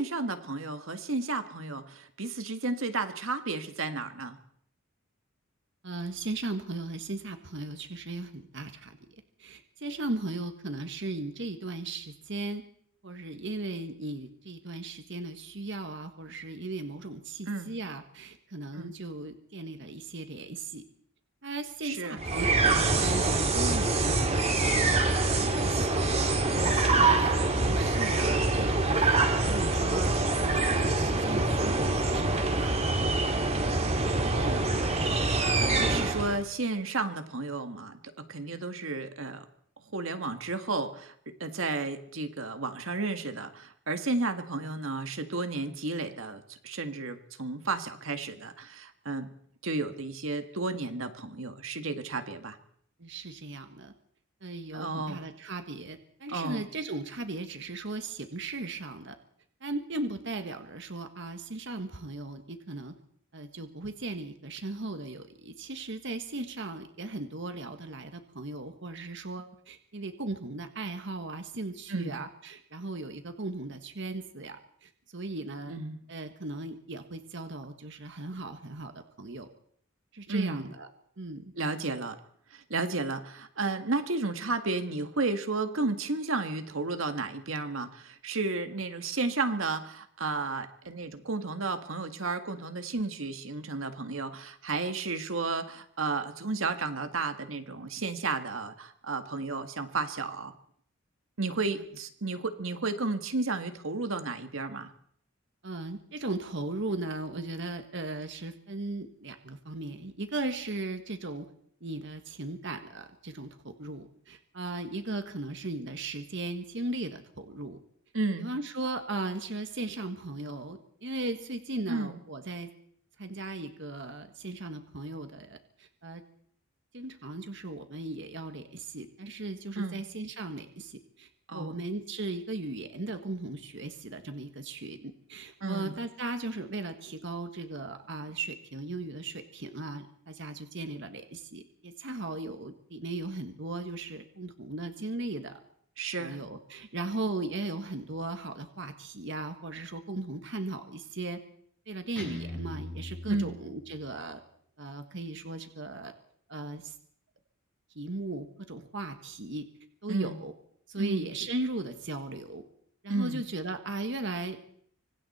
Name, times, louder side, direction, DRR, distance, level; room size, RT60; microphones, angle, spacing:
voice 1, 0.0-4.4 17.5-17.7 18.7-18.9 21.8-22.2 34.3-34.6 35.5-39.5 39.9-41.1 41.4-49.3 49.6-52.6 54.7-55.2 56.3-56.7 71.9-72.1 75.7-76.0 80.3-80.7 81.6-82.2 82.5-100.5 101.4-104.9 118.1-118.5 121.9-122.2 129.8-130.0 131.5-131.8 135.6-135.9 146.0-146.4 153.3-153.5 160.1-160.4 161.0-161.3 163.1-163.4, right 3 dB, 80° right, 8 dB, 1.7 m, -32 dB
voice 2, 5.8-9.0 9.4-12.6 13.0-20.8 21.4-24.9 25.3-32.8 53.0-53.9 54.4-59.2 59.6-62.9 63.3-75.8 76.1-79.5 80.1-80.9 81.2-81.5 101.8-101.9 105.6-111.5 111.8-117.8 118.4-122.7 123.2-126.2 126.9-145.6 146.2-151.4 151.9-154.4 154.8-156.1 156.5-156.9 157.9-159.6 160.0-160.5 160.9-162.6 163.0-164.6, right 2 dB, 60° right, 8 dB, 1.6 m, -37 dB
sound 1, 22.2-36.4, right 2 dB, 30° right, 2.2 m, -25 dB
Guitar, 152.2-154.2, left 1 dB, 5° left, 7.1 m, -40 dB
25.5 x 25.0 x 4.3 m, 0.64 s
head